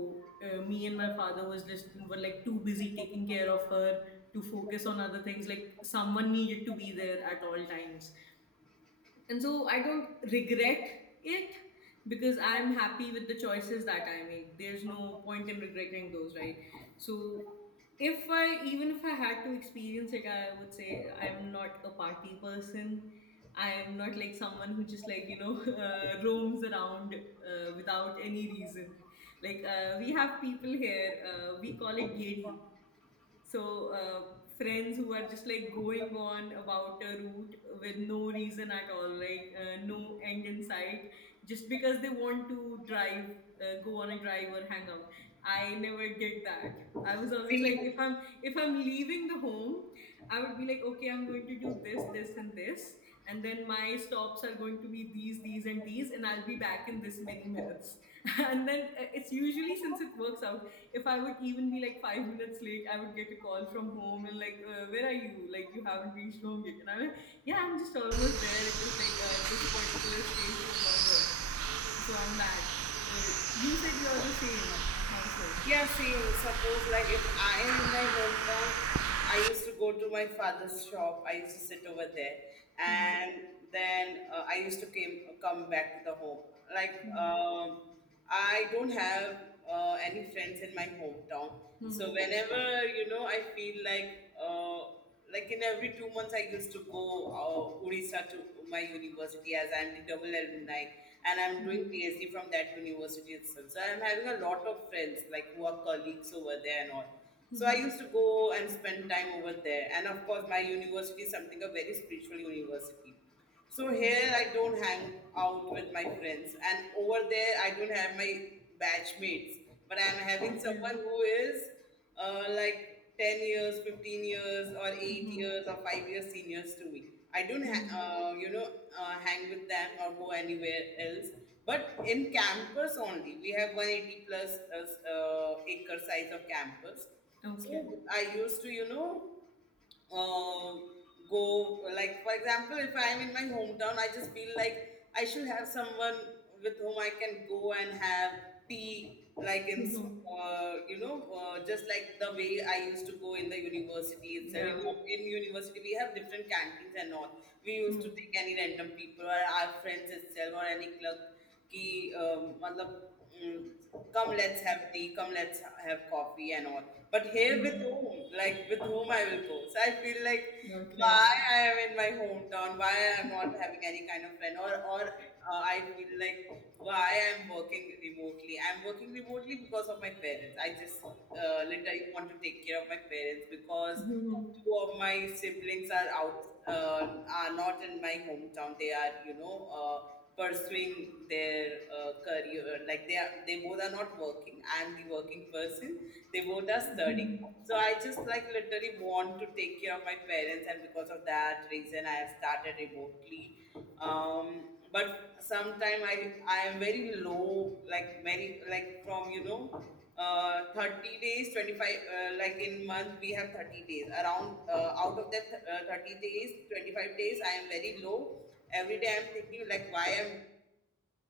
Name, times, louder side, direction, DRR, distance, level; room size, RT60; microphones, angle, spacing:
voice 1, 0.0-8.3 9.3-17.4 18.0-23.0 23.5-32.6 33.5-43.3 43.6-46.7 47.0-57.8 58.1-71.3 72.0-72.7 73.1-75.6 82.9-83.2 87.0-87.3 91.8-92.1 101.6-101.9 107.5-107.8 113.9-114.2 120.4-120.9 125.1-125.5 127.6-128.0 137.4-137.9 149.8-150.1 154.4-154.9 157.9-158.1 167.5-167.8 170.7-171.2 173.2-173.3 184.0-184.5 196.9-197.4, left 3 dB, 45° left, 1 dB, 1.9 m, -37 dB
voice 2, 16.4-16.9 20.9-21.3 28.6-28.7 31.7-31.8 32.4-32.5 46.9-47.1 47.5-47.9 50.2-50.3 51.6-52.1 57.3-57.8 70.6-70.7 73.8-73.9 74.2-74.3 75.6-78.8 79.2-83.4 83.7-86.4 86.7-87.8 88.3-91.5 91.8-94.9 95.3-100.9 101.2-107.1 107.6-112.8 113.7-118.4 118.8-119.4 119.9-121.6 122.2-122.8 123.2-127.1 127.3-131.2 131.7-137.0 137.6-139.2 140.1-140.8 141.2-144.8 145.1-148.4 148.7-157.3 157.6-161.2 161.7-162.9 163.3-163.6 163.9-166.9 167.1-175.2 175.4-184.0 184.7-186.4 186.6-190.1 190.4-197.3 197.7-203.5 203.7-209.9 210.2-218.3 218.7-220.4, left 1 dB, 5° left, 0 dB, 2.5 m, -36 dB
sound 1, 68.1-79.5, right 8 dB, 75° right, 0.7 m, -33 dB
23.0 x 8.5 x 7.3 m, 0.85 s
head